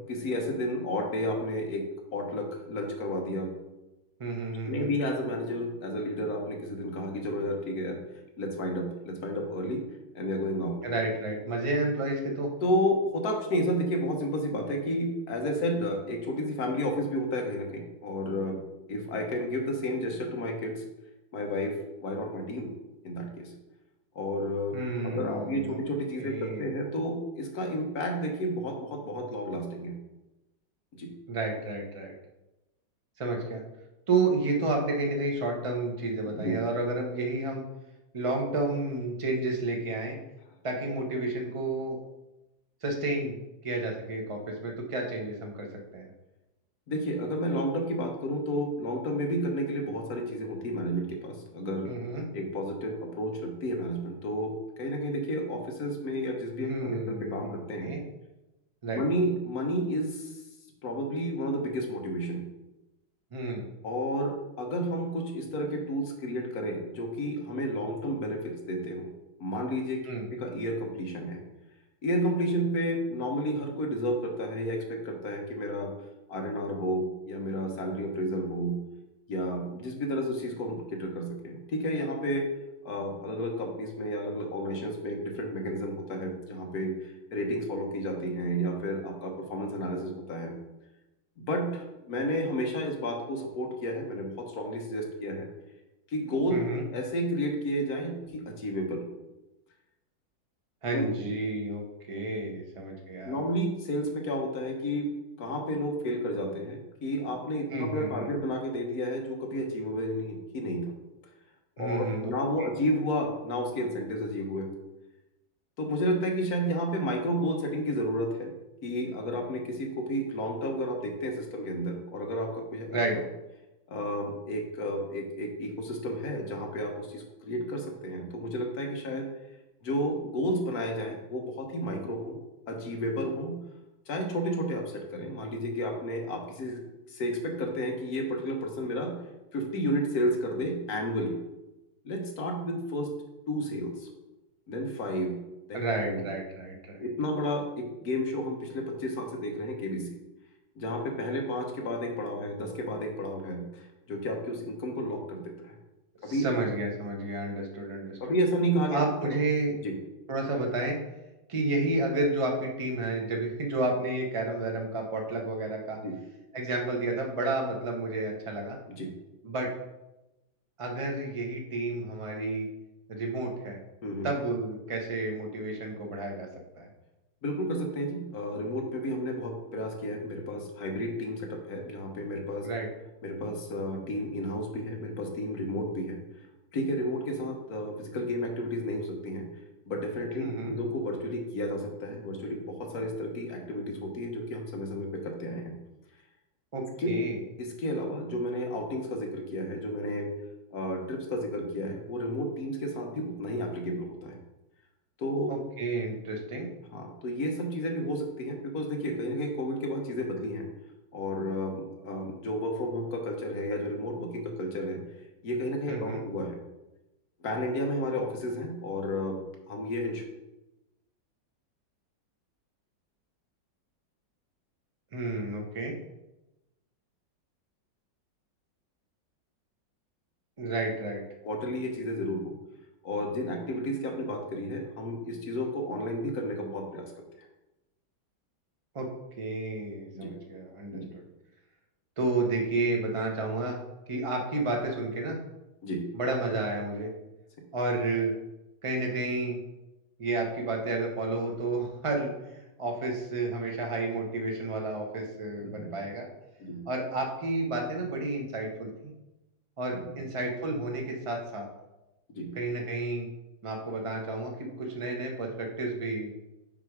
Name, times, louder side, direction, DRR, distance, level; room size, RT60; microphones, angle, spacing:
voice 1, 0.1-1.8 2.1-3.5 4.7-8.0 8.4-9.8 10.1-10.8 12.6-18.6 18.9-20.8 21.3-22.7 23.0-23.5 24.1-24.8 25.0-29.9 31.0-31.1 36.2-36.6 46.9-51.9 52.3-54.5 54.8-57.9 58.9-60.3 60.8-62.4 63.8-68.4 68.7-69.1 69.4-70.0 70.3-71.4 72.0-75.9 76.3-78.8 79.3-82.5 82.8-90.5 91.4-95.5 96.1-96.6 96.9-99.0 100.9-101.1 103.2-105.1 105.4-110.9 111.8-114.7 115.8-118.5 118.8-123.2 123.9-129.3 129.8-132.4 132.7-133.5 134.1-136.8 137.1-139.2 139.5-141.3 142.0-143.1 143.5-144.1 144.7-145.3 145.7-146.3 147.0-150.1 150.8-153.6 154.1-155.7 156.2-156.5 158.2-159.0 159.8-159.9 166.0-166.2 169.0-169.1 174.0-174.3 177.4-182.7 183.2-186.2 186.7-189.4 189.9-195.7 197.0-197.1 197.6-200.3 200.7-204.4 205.2-205.5 206.9-210.7 211.1-215.0 215.4-216.6 217.4-219.4 219.7-220.2 231.4-232.5 233.0-237.1 240.1-240.3 240.9-241.1 245.8-246.1 255.6-255.9 256.6-256.8 262.3-262.5, equal, 55° left, 2 dB, 1.5 m, -31 dB
voice 2, 4.2-4.9 10.8-12.5 24.7-25.8 26.2-26.7 31.3-32.1 33.2-33.6 34.1-37.6 38.1-40.2 40.6-42.0 42.8-43.4 43.6-45.7 45.9-46.1 51.9-52.3 56.6-58.0 58.8-59.0 63.3-63.7 70.0-70.3 96.5-96.8 100.8-101.8 102.1-103.4 107.7-108.3 111.8-112.3 122.9-123.2 145.7-147.0 156.2-158.2 158.9-159.7 160.3-161.0 161.5-166.0 166.5-168.8 169.4-169.7 170.8-172.7 173.1-173.8 174.2-176.5 176.7-176.9 182.6-182.9 190.3-190.7 196.7-197.4 205.5-206.7 215.9-216.2 225.1-225.9 230.6-231.2 238.9-239.1 239.4-241.2 242.2-243.8 244.1-245.4 246.1-247.1 247.7-248.3 248.8-249.6 250.2-256.3 256.9-259.1 259.8-261.7 262.5-263.3 263.6-266.3, right 2 dB, 35° right, 1 dB, 0.5 m, -31 dB
5.9 x 4.8 x 4.7 m, 0.98 s
omnidirectional pair, 2.1 m